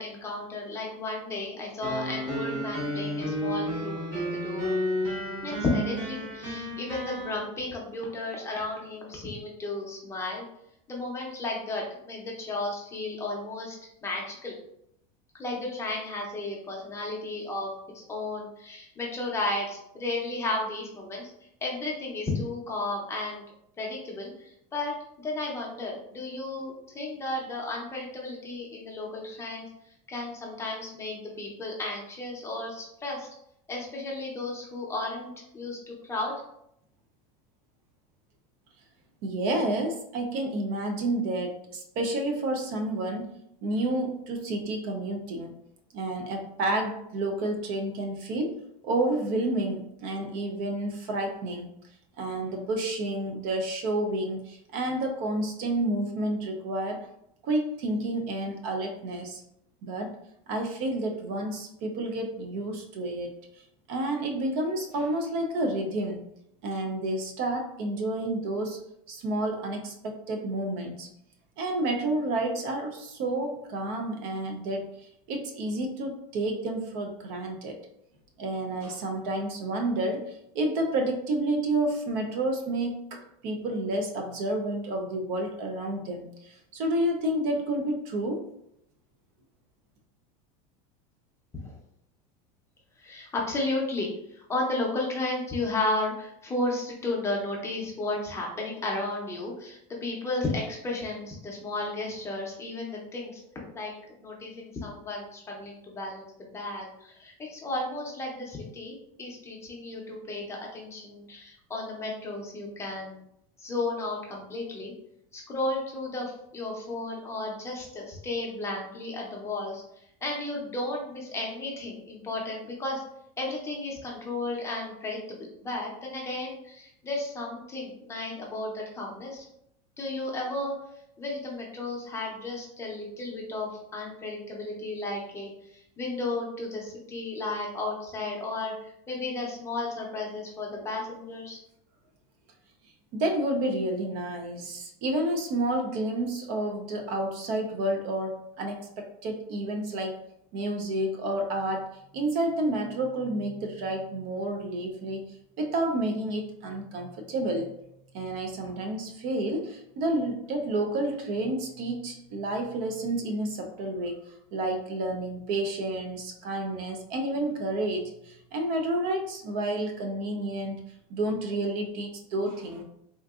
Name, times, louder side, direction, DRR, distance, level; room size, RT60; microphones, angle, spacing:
voice 1, 0.0-4.7 5.4-10.4 10.9-14.5 15.4-17.7 17.9-21.3 21.6-23.4 23.8-29.7 30.1-33.3 33.7-36.3 91.6-91.7 93.0-113.2 113.6-114.9 115.3-123.0 123.4-129.5 130.0-130.7 131.2-141.6, left 2 dB, 15° left, -2 dB, 0.6 m, -33 dB
sound 1, 1.8-7.3, equal, 25° right, 0.8 m, -32 dB
voice 2, 39.2-43.3 43.6-45.5 45.9-51.7 52.2-57.1 57.4-59.4 59.8-60.1 60.5-63.4 63.9-66.2 66.6-71.1 71.6-74.9 75.3-77.8 78.4-88.5 143.1-150.2 150.5-157.7 158.1-164.2 164.5-170.8 171.1-172.8, right 1 dB, 50° right, 3 dB, 0.5 m, -30 dB
3.7 x 2.5 x 2.3 m, 0.77 s
supercardioid pair, 150°, 18 cm